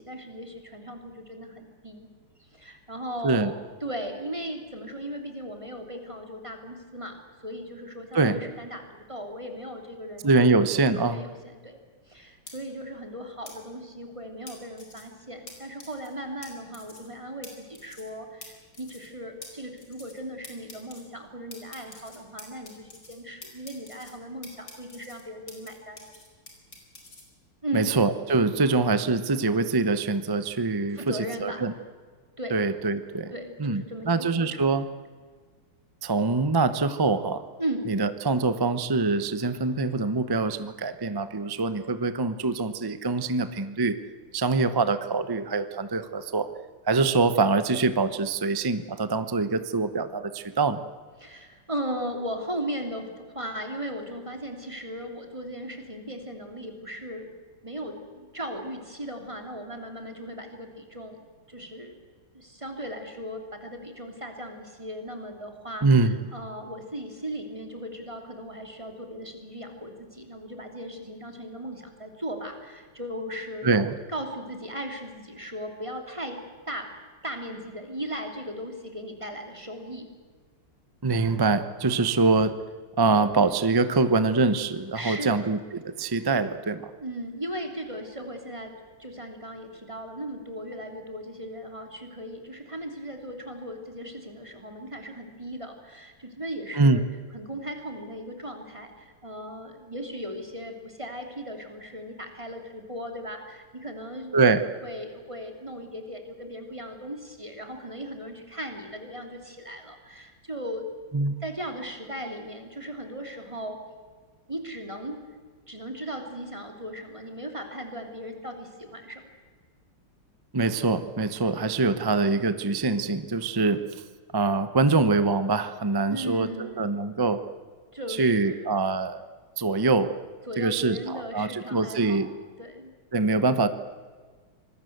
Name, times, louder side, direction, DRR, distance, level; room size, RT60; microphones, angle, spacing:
voice 1, 0.0-2.1 2.5-7.1 7.4-10.5 11.0-11.8 12.1-26.1 27.6-28.0 30.9-31.7 32.4-32.6 33.3-34.6 37.6-37.8 51.2-57.3 57.6-62.0 62.3-73.7 74.1-76.4 76.6-76.9 77.2-80.1 84.9-85.4 87.0-88.7 89.0-97.0 97.3-104.5 104.8-110.9 111.4-113.8 114.5-115.2 115.7-119.3 125.9-126.9 127.9-128.7 130.5-132.9, equal, 15° right, 4 dB, 3.1 m, -37 dB
voice 2, 10.2-11.2 27.7-31.7 32.5-33.3 33.6-34.8 36.0-37.4 37.9-44.0 44.3-46.5 46.9-50.8 65.8-66.1 73.6-73.9 81.0-82.6 83.0-85.6 85.8-86.8 96.8-97.0 104.3-104.6 111.1-111.3 120.5-123.8 124.3-127.4 128.2-129.2 129.6-130.1 130.6-132.3 133.1-133.7, right 3 dB, 35° right, 11 dB, 0.3 m, -24 dB
sound 1, 12.5-12.6 13.5-13.6 14.5-15.0 15.5-15.6 15.8-16.1 16.4-16.5 16.7-17.1 17.4-17.5 17.7-18.1 18.4-18.5 18.7-19.1 19.4-19.5 19.8-20.2 20.4-21.0 21.5-23.2 23.4-24.1 24.4-25.7 26.0-27.2, left 2 dB, 45° left, 5.3 m, -45 dB
25.5 x 20.5 x 8.0 m, 1.5 s
omnidirectional pair, 2.4 m